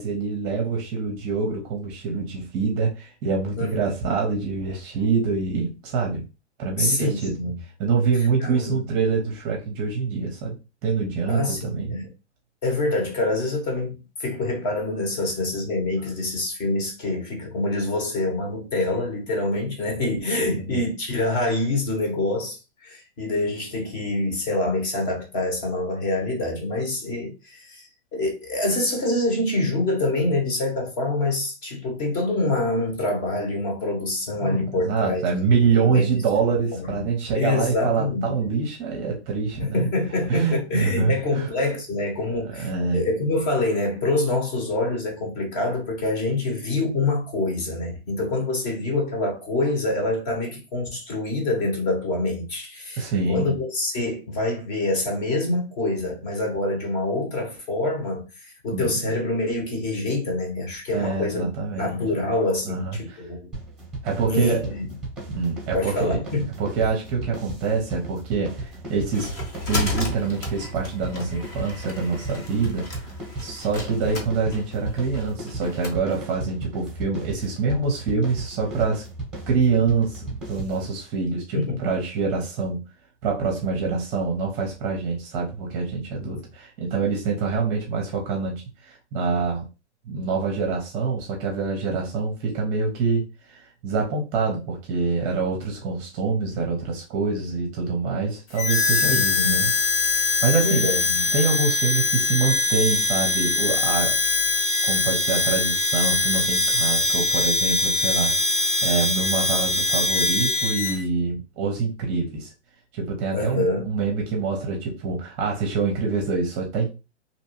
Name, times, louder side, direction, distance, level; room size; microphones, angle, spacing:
voice 1, 0.0-6.2 6.6-7.4 7.8-10.6 10.8-12.0 20.4-20.8 34.4-39.9 40.3-41.5 42.3-43.0 53.0-53.6 58.7-59.2 60.9-62.1 62.6-63.3 64.0-64.7 65.3-66.2 66.6-69.4 69.7-73.1 73.4-79.0 79.5-82.8 83.2-89.7 90.1-99.7 100.0-100.9 101.3-104.2 104.8-112.5 112.9-116.9, right 4 dB, 25° right, 0.6 m, -25 dB
voice 2, 6.8-7.6 8.4-8.8 11.3-12.1 12.6-35.4 35.7-36.2 36.9-37.0 37.3-38.4 39.6-61.5 61.7-63.5 64.3-64.9 65.7-66.5 81.5-81.8 86.2-86.4 99.1-99.7 100.5-101.2 113.3-113.9, left 2 dB, 35° left, 1.1 m, -26 dB
sound 1, 63.5-81.0, right 2 dB, ahead, 0.9 m, -36 dB
sound 2, 68.6-76.0, left 2 dB, 20° left, 0.3 m, -34 dB
Harmonica, 98.6-111.0, left 3 dB, 70° left, 1.1 m, -22 dB
2.6 x 2.2 x 2.9 m
hypercardioid pair, 135°, 35 cm